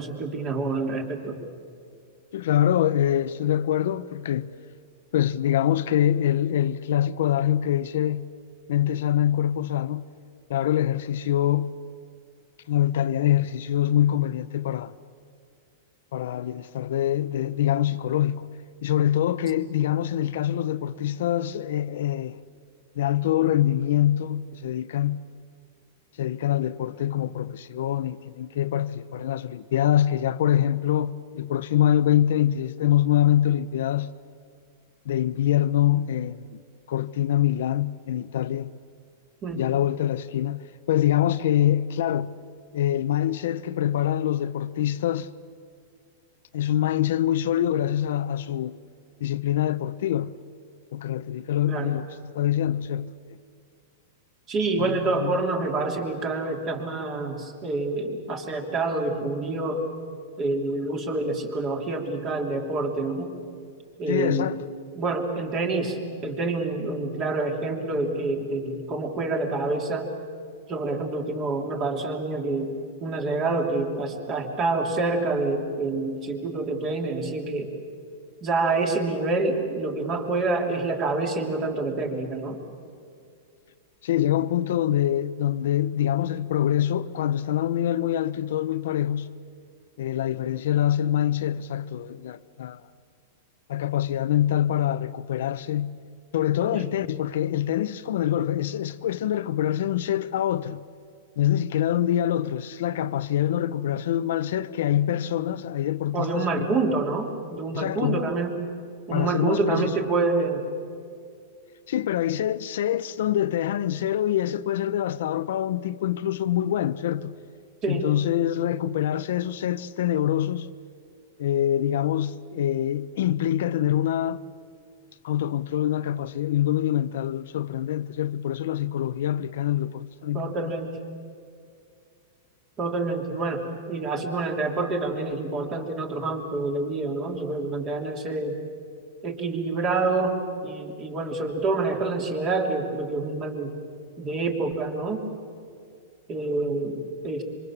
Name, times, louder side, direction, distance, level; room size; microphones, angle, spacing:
voice 1, 0.0-1.4 39.4-39.7 51.7-51.9 54.5-59.8 60.4-63.3 64.0-64.6 64.9-70.1 70.7-72.7 73.0-77.7 78.4-82.6 96.7-96.9 106.1-108.5 109.1-110.6 117.8-118.1 130.3-131.0 132.8-133.6 133.9-138.6 139.2-143.7 144.2-145.3 146.3-147.4, right 3 dB, 25° right, 3.0 m, -27 dB
voice 2, 2.3-4.5 5.1-8.3 8.7-10.1 10.5-11.8 12.7-14.9 16.1-18.5 18.8-22.4 23.0-25.2 26.2-34.1 35.1-36.6 36.9-38.7 39.5-42.3 42.7-45.3 46.5-48.8 49.2-50.3 50.9-52.0 52.3-53.4 54.8-55.4 64.1-64.6 84.0-89.3 90.0-92.8 93.7-96.0 96.3-100.8 101.4-106.7 107.7-108.2 109.1-109.9 111.9-117.3 117.9-120.7 121.4-124.4 125.2-130.5, left 11 dB, 70° left, 0.8 m, -25 dB
26.5 x 25.0 x 7.3 m
supercardioid pair, 160°, 0 cm